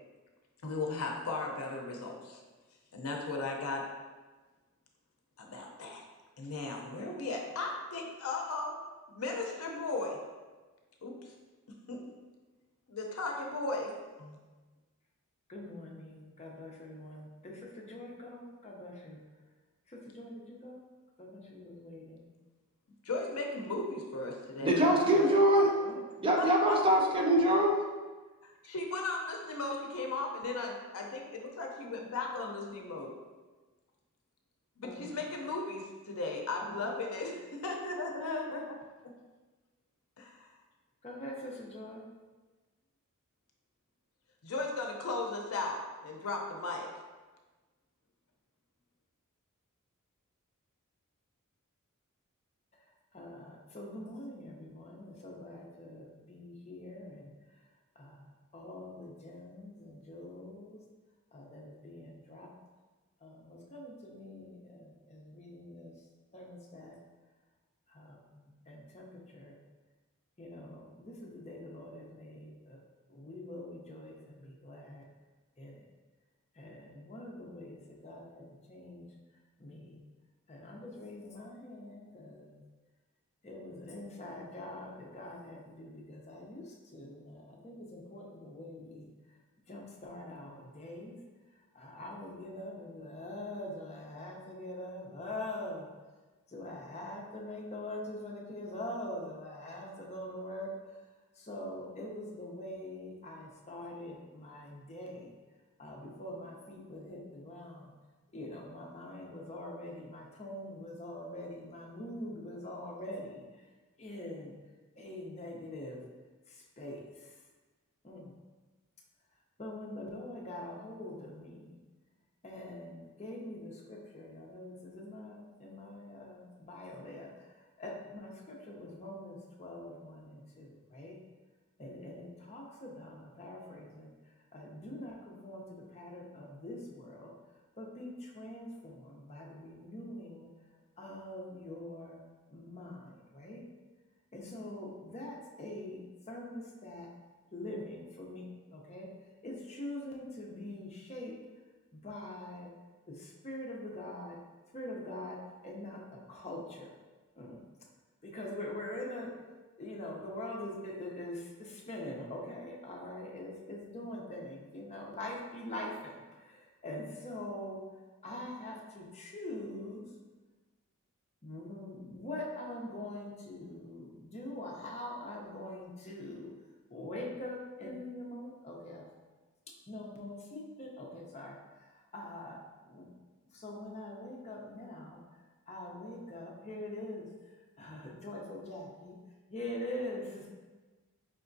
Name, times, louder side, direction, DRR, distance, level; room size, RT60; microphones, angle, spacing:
voice 1, 0.6-2.4 2.9-3.9 5.4-6.0 6.4-8.7 9.1-10.2 11.0-11.2 11.7-12.0 12.9-14.4 23.0-25.3 26.4-26.8 28.6-33.1 34.8-38.6 40.2-40.5 44.4-46.9, left 3 dB, 75° left, 2 dB, 0.6 m, -36 dB
voice 2, 15.5-19.2 19.9-20.8 21.2-22.2 25.8-26.0 34.8-35.1 36.6-37.0 41.0-42.1 53.1-57.3 58.0-60.8 61.3-62.5 63.2-65.9 66.3-67.0 67.9-69.6 70.4-72.8 73.1-75.1 75.6-75.9 76.5-79.1 79.6-80.0 80.5-82.6 83.4-89.1 89.7-91.2 91.7-95.9 96.5-100.8 101.3-105.4 105.8-107.9 108.3-113.4 114.0-114.6 115.0-116.0 116.5-117.3 118.0-118.3 119.6-121.8 122.4-131.2 131.8-134.1 134.5-137.3 137.8-140.5 141.0-142.2 142.5-143.7 144.3-147.1 147.5-149.1 149.4-151.4 151.9-152.7 153.1-154.4 154.7-156.9 157.4-157.6 158.2-159.4 159.8-167.8 168.2-170.1 171.4-176.5 176.9-179.1 179.9-182.6 182.9-183.1 183.5-185.2 185.7-187.3 187.8-189.2 189.5-190.5, left 1 dB, 30° left, -1 dB, 0.7 m, -44 dB
voice 3, 24.6-25.7 26.2-27.8, right 1 dB, 25° right, -1 dB, 0.6 m, -24 dB
5.0 x 3.5 x 2.6 m, 1.3 s
head